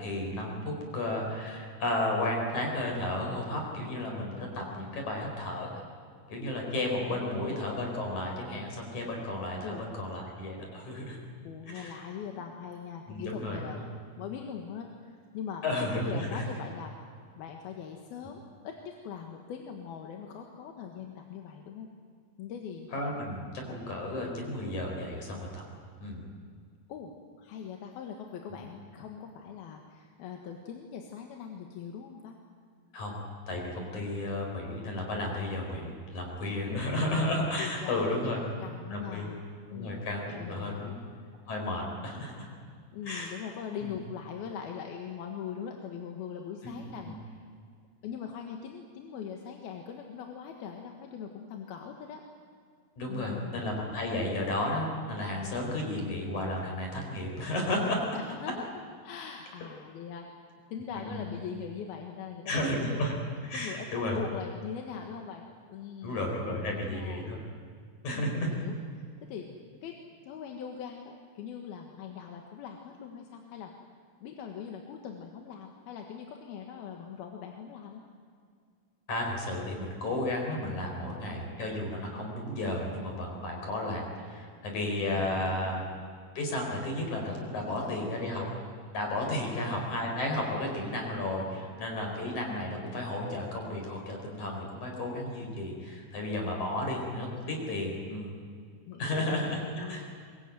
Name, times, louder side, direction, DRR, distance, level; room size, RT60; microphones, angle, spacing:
voice 1, 0.0-5.7 6.3-11.2 11.7-11.9 13.1-13.8 15.6-16.4 22.9-25.6 26.0-26.2 28.5-28.7 32.9-38.4 38.9-39.3 39.7-40.9 41.5-42.5 43.1-43.4 43.8-43.9 46.6-46.8 47.0-47.1 53.0-58.0 60.9-61.3 62.5-63.1 63.4-64.2 66.0-67.4 68.0-68.3 79.1-85.8 86.4-88.5 88.9-98.3 99.0-100.1, left 1 dB, 50° left, 1 dB, 5.9 m, -33 dB
voice 2, 7.1-7.6 9.6-9.9 11.4-13.8 14.2-15.6 15.9-16.9 17.4-21.9 22.4-22.9 26.9-32.4 36.7-37.1 37.6-39.4 39.7-40.0 40.3-41.0 42.9-47.5 48.0-52.2 53.1-53.7 58.1-58.7 59.0-60.3 60.7-63.0 63.5-67.3 68.1-69.5 69.8-70.0 70.2-73.7 74.2-78.0 85.0-85.7 87.7-88.1 89.4-89.9 98.9-99.3 99.7-100.1, left 7 dB, 85° left, 2 dB, 3.4 m, -41 dB
23.0 x 22.5 x 9.3 m, 2.1 s
omnidirectional pair, 4.3 m